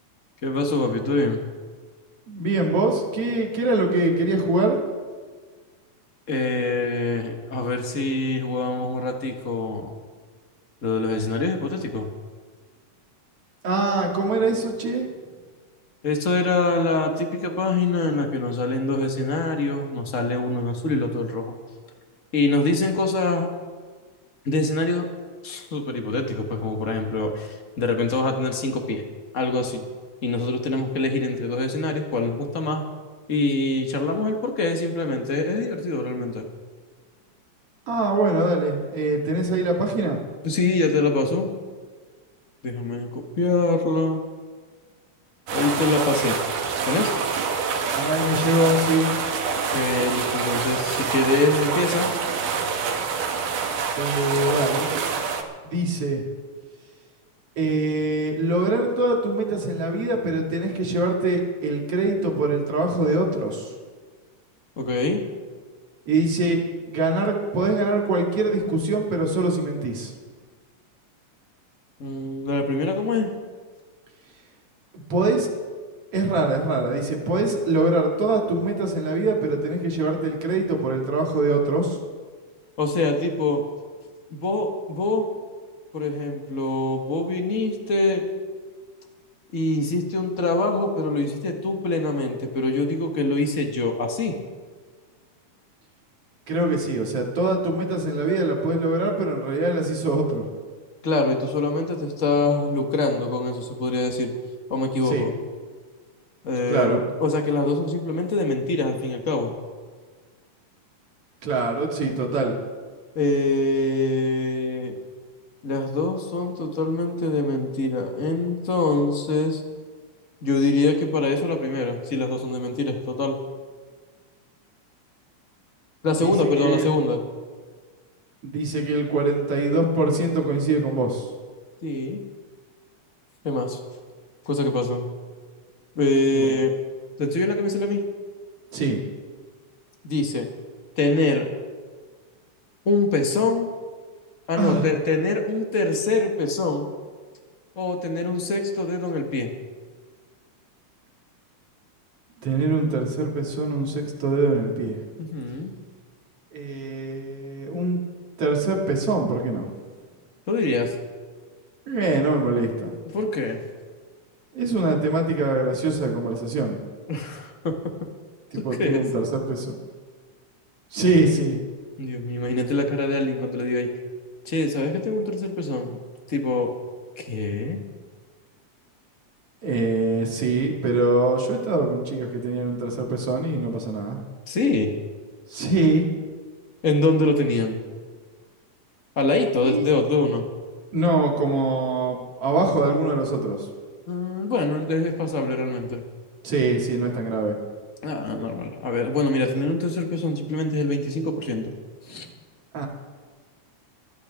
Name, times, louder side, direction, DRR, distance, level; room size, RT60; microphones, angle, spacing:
voice 1, 0.4-1.4 6.3-9.9 10.8-12.1 16.0-21.5 22.3-23.5 24.4-25.1 25.4-29.0 29.3-29.8 30.2-32.8 33.3-36.5 40.4-41.5 42.6-44.2 45.5-46.4 46.9-47.1 49.7-52.1 64.8-65.2 72.0-73.3 82.8-83.6 84.3-85.2 85.9-88.3 89.5-94.4 101.0-104.3 104.7-105.3 106.4-109.5 113.1-115.0 115.6-119.6 120.4-123.4 126.0-127.2 131.8-132.2 133.4-133.8 134.4-135.1 135.9-136.8 137.2-138.0 140.0-140.5 141.0-141.5 142.8-143.7 144.5-146.9 147.8-149.5 155.2-155.7 160.5-160.9 163.1-163.6 167.1-167.7 168.5-169.0 172.0-173.9 174.4-176.0 176.3-176.7 177.2-177.8 184.5-184.9 186.8-187.8 189.2-190.4 194.1-196.0 198.0-201.7 202.1-202.2, left 2 dB, 50° left, 4 dB, 0.9 m, -24 dB
voice 2, 2.3-4.8 13.6-15.1 37.9-40.2 47.9-49.2 54.0-54.9 55.6-56.2 57.6-63.7 66.1-70.1 74.9-75.5 76.1-82.0 96.5-100.5 105.1-105.3 106.7-107.0 111.4-112.6 126.2-126.9 128.4-131.3 136.3-136.6 138.7-139.0 144.6-144.8 152.4-155.0 156.5-158.0 158.4-159.7 161.9-162.9 164.5-166.8 168.5-169.8 170.9-171.6 179.6-184.2 185.5-186.1 189.6-189.8 190.9-193.7 196.4-197.6 202.1-202.2 202.7-202.9, right 2 dB, 50° right, 0 dB, 3.0 m, -23 dB
sound 1, 45.5-55.4, right 5 dB, 90° right, 2.9 m, -26 dB
22.5 x 14.5 x 3.6 m, 1.5 s
omnidirectional pair, 3.7 m